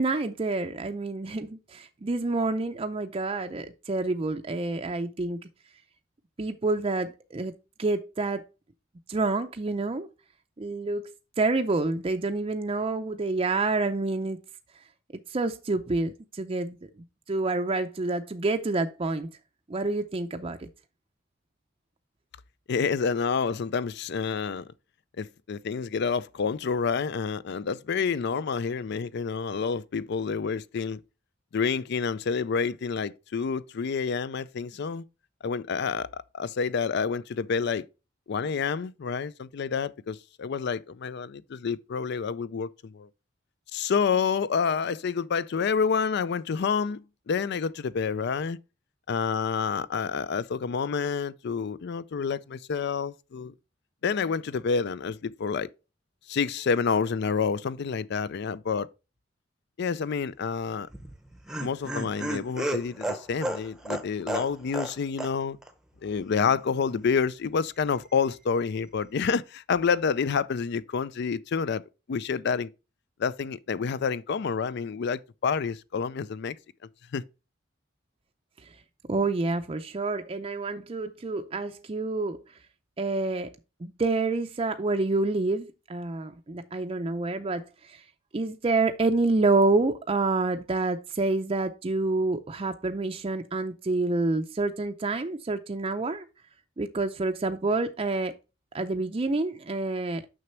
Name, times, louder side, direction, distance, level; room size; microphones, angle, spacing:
voice 1, 0.0-5.5 6.4-7.5 7.8-8.4 9.1-10.1 10.6-14.4 15.3-16.8 17.3-19.3 19.7-20.7 79.1-82.4 83.0-83.5 83.8-88.0 88.3-96.2 96.8-98.3 98.7-100.3, right 3 dB, 30° right, 0.5 m, -28 dB
voice 2, 22.7-24.7 25.2-31.0 31.5-35.0 35.4-37.9 38.3-43.1 43.7-48.6 49.1-53.5 54.0-55.7 56.3-58.9 59.8-60.9 61.6-65.6 66.0-71.8 72.1-72.7 73.2-76.6 77.1-77.2, left 5 dB, 60° left, 0.4 m, -28 dB
Laughter, 60.9-64.9 65.2-65.3 65.6-65.7, right 1 dB, 5° right, 0.8 m, -32 dB
6.4 x 6.0 x 4.3 m
head